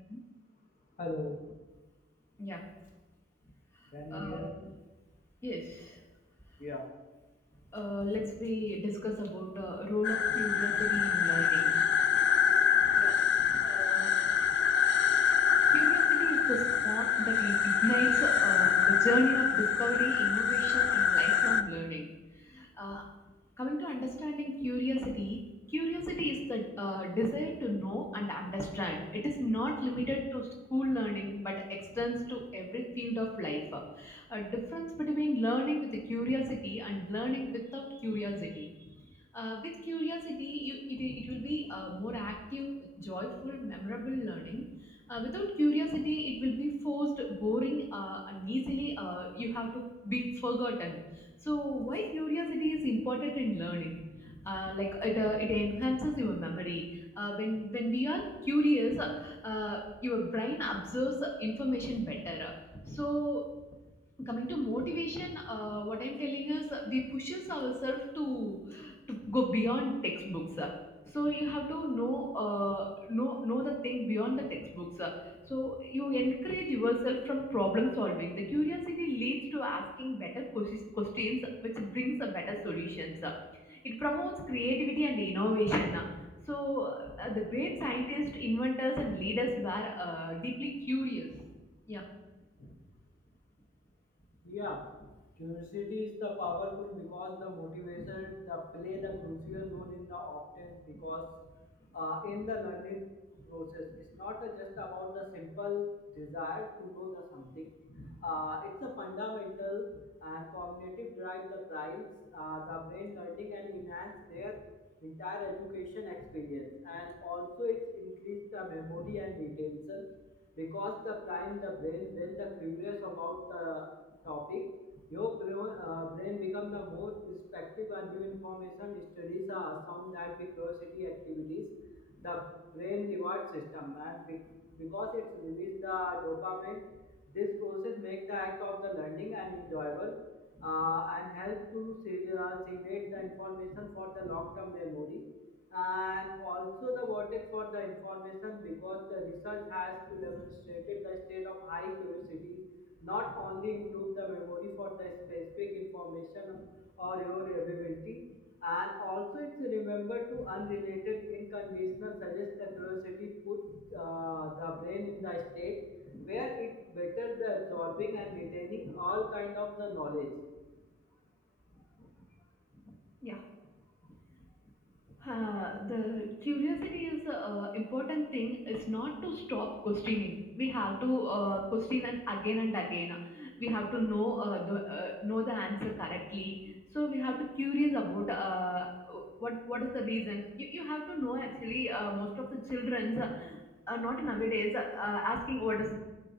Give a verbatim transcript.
Hello. Yeah. Can you hear? Uh, yes. Yeah. Uh, let's be discuss about the role of curiosity in learning. Yeah. Uh, Curiosity is the spark that ignites uh, the journey of discovery, innovation, and lifelong learning. Uh, Coming to understanding curiosity, curiosity is the uh, desire to know and understand. It is not limited to school learning but extends to every field of life. A difference between learning with curiosity and learning without curiosity. Uh, with curiosity, you, it, it will be uh, more active, joyful, memorable learning. Uh, without curiosity, it will be forced, boring, uh, and easily uh, you have to be forgotten. So, why curiosity is important in learning? Uh, like it, uh, it enhances your memory. Uh, when when we are curious, uh, your brain absorbs information better. So coming to motivation, uh, what I'm telling is uh, we pushes ourselves to to go beyond textbooks. uh. So you have to know uh, know know the thing beyond the textbooks. uh. So you encourage yourself from problem solving. The curiosity leads to asking better ques- questions, which brings a better solutions. uh. It promotes creativity and innovation. uh. So uh, the great scientists, inventors, and leaders were uh, deeply curious. Yeah. Yeah, curiosity is the powerful because the motivation the play the crucial role in the often because uh, in the learning process it's not a- just about the simple desire to know the something. Uh, it's a fundamental and cognitive drive the primes uh, the brain learning and enhance their entire education experience and also it's increase the memory and retention because the prime the brain when the curious about the topic your brain, uh, brain become the more perspective and new information studies are found that the curiosity activities the brain reward system and be- because it's release the dopamine this process make the act of the learning and enjoyable uh, and help to se- uh, generate the information for the long term memory and also the vortex for the information because the research has to demonstrated the state of high curiosity not only improve the memory for the specific information or your ability and also it's remember to unrelated unconditional suggest the curiosity put uh, the brain in the state where it better the absorbing and retaining all kind of the knowledge. Yeah. Uh, the curiosity is the uh, important thing is not to stop questioning. We have to uh, question and again and again. We have to know uh, the uh, know the answer correctly. So we have to curious about uh, what what is the reason. You, you have to know actually uh, most of the childrens uh, uh, not nowadays uh, asking what is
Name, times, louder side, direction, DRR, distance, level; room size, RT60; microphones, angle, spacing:
voice 1, 1.0-1.4 3.9-4.7 6.6-6.9 12.8-12.9 13.3-13.6 14.2-14.3 15.7-15.8 30.0-30.1 31.9-32.0 41.0-41.3 54.2-54.4 62.8-63.0 65.6-65.7 69.2-69.3 78.5-78.6 87.2-87.3 92.6-92.7 94.4-95.1 95.4-101.2 101.9-103.0 103.4-103.9 104.1-105.9 106.1-109.9 110.2-112.1 112.3-114.6 115.0-120.1 120.6-123.9 124.2-124.6 125.1-131.6 132.2-132.4 132.7-134.4 134.7-136.8 137.3-140.2 140.6-145.2 145.7-152.6 153.0-156.6 157.0-158.2 158.6-163.6 163.9-165.8 166.2-170.3 172.0-172.1, left 3 dB, 45° left, 0 dB, 0.9 m, -38 dB
voice 2, 4.1-4.5 5.4-6.0 7.7-11.7 12.9-13.2 13.6-14.1 15.7-22.1 22.4-23.0 23.6-25.4 25.7-38.7 39.3-62.5 62.8-63.4 64.2-70.7 71.1-83.3 83.7-86.1 86.5-91.4 91.9-92.0 168.8-168.9 172.9-173.0 173.2-173.4 174.0-174.1 175.2-193.6 193.9-195.9, equal, 15° left, 0 dB, 0.9 m, -34 dB
sound 1, 10.0-21.6, left 8 dB, 70° left, 0.4 m, -26 dB
10.5 x 4.6 x 2.7 m, 1.1 s
head